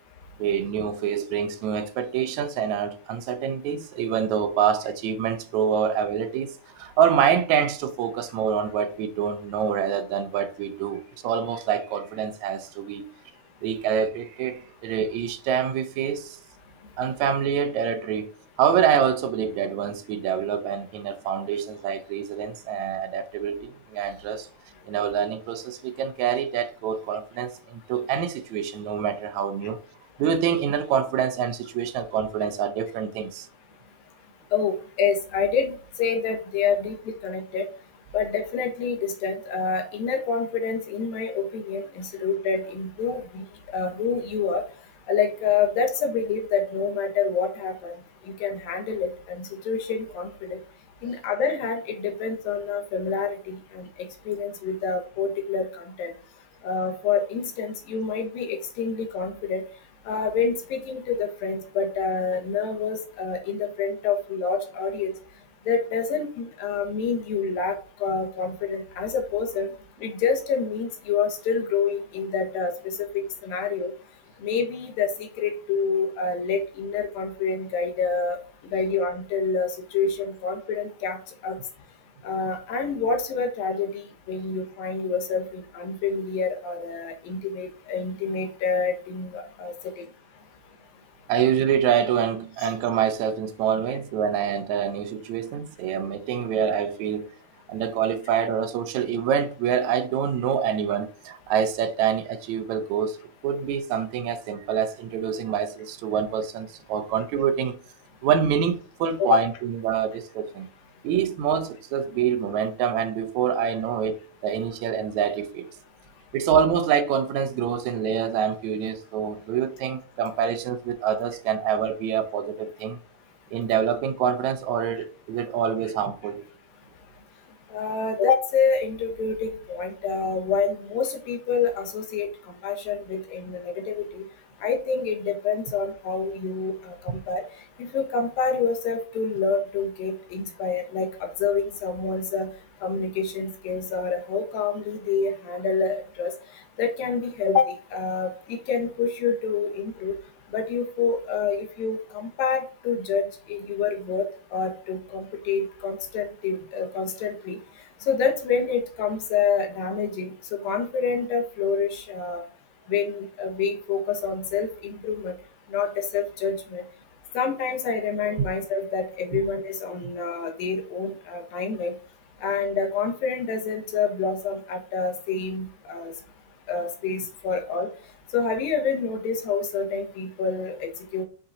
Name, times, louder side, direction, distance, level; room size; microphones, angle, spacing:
voice 1, 0.4-13.1 13.6-16.4 17.0-18.3 18.6-24.5 24.9-29.8 30.2-33.5 91.3-97.3 97.7-103.2 103.4-107.8 108.2-110.7 111.0-114.1 114.4-115.7 116.3-123.0 123.5-126.4 137.1-137.2 168.4-168.5 169.3-169.4 170.0-170.1, right 8 dB, 75° right, 1.7 m, -26 dB
voice 2, 34.5-37.6 38.1-43.4 43.7-44.6 45.1-47.9 48.4-50.6 51.0-55.7 56.0-56.1 56.6-59.6 60.1-65.1 65.7-67.8 68.0-69.7 70.0-73.9 74.4-78.4 78.7-81.2 81.4-81.6 82.2-84.0 84.3-89.9 109.2-109.4 127.7-132.3 132.6-134.2 134.6-137.4 137.8-142.5 142.8-146.3 146.8-150.1 150.5-154.3 154.5-157.6 158.1-162.4 162.9-165.4 165.7-166.8 167.3-171.9 172.4-176.1 176.7-177.9 178.3-181.3, left 5 dB, 80° left, 3.0 m, -27 dB
6.9 x 5.2 x 4.0 m
omnidirectional pair, 4.1 m